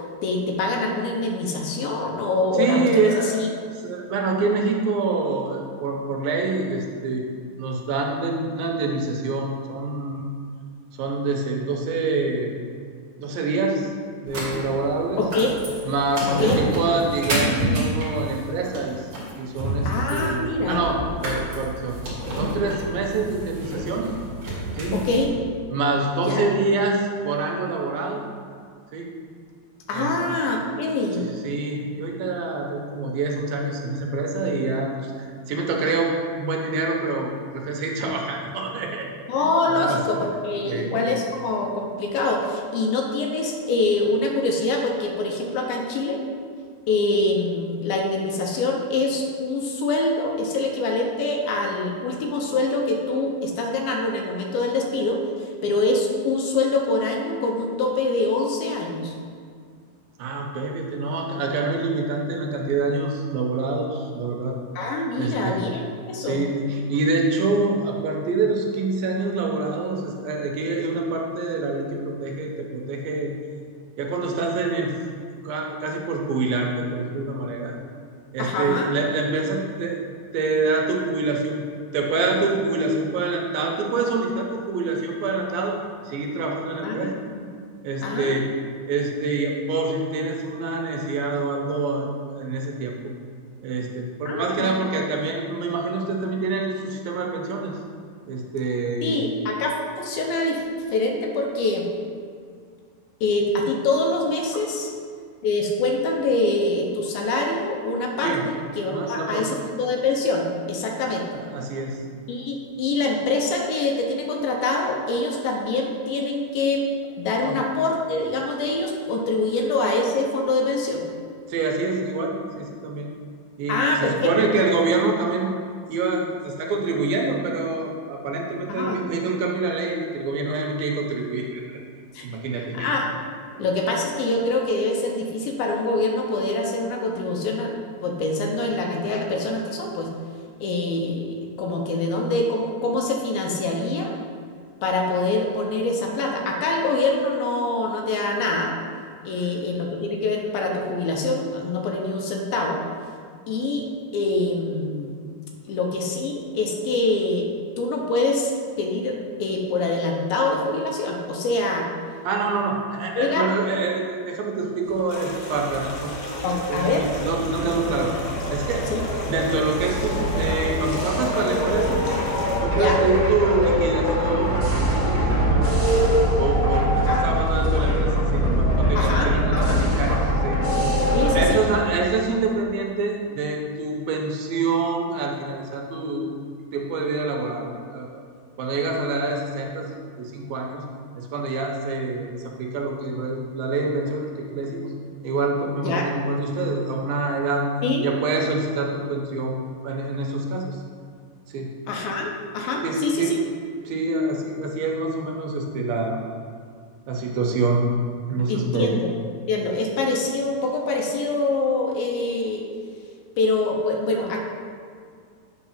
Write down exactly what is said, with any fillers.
¿Te, te pagan alguna indemnización o la Sí, cuestión es así? es, bueno, aquí en México, por, por ley, este, nos dan de- una indemnización, son, son de ese doce doce días de Ok, laborables, más ok. cuando sí puedan llegar a la empresa, y, y son, Ah, este, ah, mira. no, eh, correcto, son tres meses de indemnización, Ok, ¿sí? Más doce ya. días por año laboral, ¿sí? Ah, Este, sí, sí, ok. sí. Yo ahorita tengo como diez once años en esa empresa y ya, pues, sí me tocaría un, un buen dinero, pero prefiero seguir trabajando. No, lógico, Más, porque sí. igual es como complicado. Y no tienes eh, una curiosidad, porque por ejemplo acá en Chile, em, la indemnización es un sueldo, es el equivalente al último sueldo que tú estás ganando en el momento del despido, pero es un sueldo por año con un tope de once años. Ah, ok, fíjate, no, acá acá es muy limitante en la cantidad de años laborados, la verdad. Ah, mira, Este, bien eso. sí, y de hecho, a partir de los quince años laborados, es- eh, aquí hay una parte de la ley que protege, te protege ya cuando estás en el, ca- casi por jubilarte, por decirlo de una manera. Este, Ajá. la, la empresa te, te da tu jubilación, te puede dar tu jubilación por adelantado, tú puedes solicitar tu jubilación por adelantado y seguir trabajando en la Ah, empresa. ah, Este, este, por si tienes una necesidad o algo en ese tiempo. Este, por- ah, más que nada mira. porque también, me imagino usted también tiene su sistema de pensiones. Este, Sí, acá funciona diferente porque eh, a ti todos los meses te descuentan de tu salario una parte sí, que va una, una a ese porción. fondo de pensión, exactamente. Así es. Y, y la empresa que te tiene contratado, ellos también tienen que dar un Ah, aporte, digamos, de ellos, contribuyendo a ese fondo de pensión. sí, así es, igual, sí, sí, también. Y Ah, se supone que perfecto. el gobierno también iba, está contribuyendo, pero aparentemente hay, Ah, hay un cambio en la ley que el gobierno ya no quiere contribuir. Imagínate. ah, lo que pasa es que yo creo que debe ser difícil para un gobierno poder hacer una contribución a- pues, pensando en la cantidad de personas que son, pues, eh, como que de dónde, cómo, cómo se financiaría para poder poner esa plata. Acá el gobierno no, no te da nada eh, en lo que tiene que ver para tu jubilación, no, no pone ni un centavo. Y em, lo que sí es que tú no puedes pedir eh, por adelantado de jubilación. O sea, Ah, no, no, no. Eh, eh, bueno, llega, eh, eh, déjame te explico esta parte, ¿no? No, a este, ver, no, no quedó claro. Es que sí, dentro de lo que es tu, eh, cuando trabajas para la empresa, tú puedes ya, pedir tu liquidación o, o porque estás trabajando dentro de la empresa, sí, no, no tienes que ajá, tener nada bancario, sí. sí, sí, Eso es, sí, eso es independiente de tu pensión al finalizar tu, tu tiempo de vida laboral. Ah, Cuando llegas a la edad de sesenta, sesenta y cinco años, es cuando ya se, se aplica lo que la, la ley de pensiones que aquí le decimos. Igual, pues, me imagino ya, como es de ustedes, a una edad ya sí, puedes solicitar tu pensión en, en esos casos. Sí, ajá, ajá, sí, sí, sí, sí, sí, sí, así, así es más o menos este, la, la situación en ese aspecto. entiendo, entiendo. Es parecido, un poco parecido, eh, pero bu- bueno,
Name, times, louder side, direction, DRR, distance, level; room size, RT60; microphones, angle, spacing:
voice 1, 0.2-3.5 15.2-15.5 16.4-16.6 19.9-20.8 24.9-25.4 26.2-26.4 29.9-31.2 39.3-46.2 46.9-59.1 64.8-66.4 78.4-78.9 86.8-87.4 88.0-88.7 94.3-94.7 99.0-100.6 100.9-101.9 103.2-104.9 105.4-111.4 112.3-116.8 117.2-121.0 123.7-124.2 124.4-124.5 128.7-129.0 132.1-132.3 132.7-133.1 133.6-137.7 138.0-140.1 140.6-144.1 144.8-148.7 149.2-152.8 153.5-153.9 154.1-155.1 155.7-157.5 157.8-161.9 163.2-163.5 166.4-167.0 168.9-169.0 172.7-173.0 177.1-177.2 179.0-179.8 181.1-181.6 195.8-196.0 197.8-198.1 201.9-203.3 208.5-209.1 209.5-212.7 213.4-214.4, left 2 dB, 85° left, 1 dB, 2.6 m, -24 dB
voice 2, 2.6-3.5 3.8-7.2 7.6-10.3 11.0-12.5 13.2-13.9 14.2-15.3 15.8-19.1 19.3-22.0 22.3-24.1 24.7-25.1 25.7-28.3 28.9-29.1 29.9-30.2 31.2-39.1 39.4-40.0 40.6-41.0 60.2-64.6 65.2-65.6 66.2-73.3 74.0-75.0 75.4-77.7 78.3-80.0 80.3-81.6 81.9-87.1 87.8-88.5 88.9-92.9 93.6-97.8 98.3-99.2 108.2-108.5 108.9-109.6 111.3-112.0 117.4-117.6 121.5-123.1 123.6-125.5 125.9-131.6 132.2-132.9 133.6-133.7 149.4-149.5 162.2-166.4 166.7-168.1 168.5-168.9 169.3-172.1 172.6-175.9 176.4-180.6 181.3-186.3 186.7-188.2 188.6-189.9 190.2-190.8 191.2-194.8 195.2-197.7 198.0-199.6 199.8-200.8 201.5-201.7 202.8-203.3 203.8-206.2 207.1-207.9 208.3-208.9, right 3 dB, 80° right, 1 dB, 2.5 m, -26 dB
sound 1, 14.3-25.3, right 1 dB, 40° right, 2.0 m, -29 dB
sound 2, 165.1-172.6, left 2 dB, 65° left, 2.2 m, -40 dB
sound 3, 165.4-181.5, equal, 20° right, 1.2 m, -23 dB
8.0 x 3.7 x 5.7 m, 2.1 s
omnidirectional pair, 4.3 m